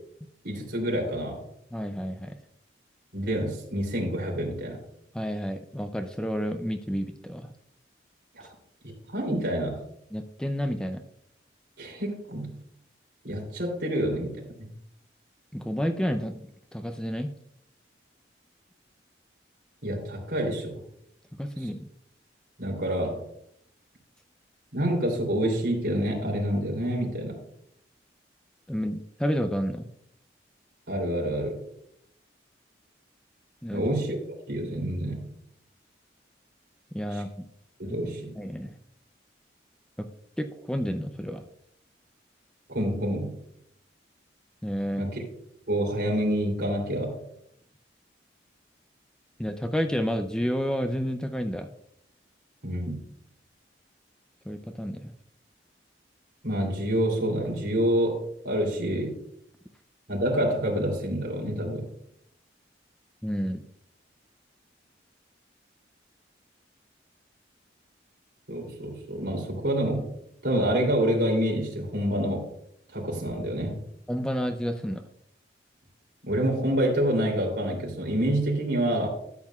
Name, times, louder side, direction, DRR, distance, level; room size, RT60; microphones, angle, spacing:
voice 1, 0.4-1.4 3.1-4.8 8.3-8.5 8.8-9.8 11.8-12.6 13.2-14.7 19.8-20.8 22.6-23.2 24.7-27.4 30.9-31.6 33.7-34.2 34.5-35.3 37.8-38.4 42.7-43.4 45.0-45.2 45.7-47.2 52.6-53.0 56.4-59.2 60.1-61.9 68.5-70.1 70.4-72.5 72.9-73.8 76.2-79.1, right 1 dB, 70° right, -1 dB, 3.2 m, -27 dB
voice 2, 1.7-2.4 5.1-7.5 8.4-8.5 10.1-11.0 15.5-17.3 21.4-21.9 28.7-29.9 33.6-33.9 36.9-37.3 38.4-38.7 40.0-40.1 40.4-41.4 44.6-45.1 49.4-51.7 54.5-55.1 63.2-63.6 74.1-75.1, equal, 5° left, 6 dB, 0.4 m, -30 dB
13.0 x 7.6 x 2.4 m, 0.72 s
head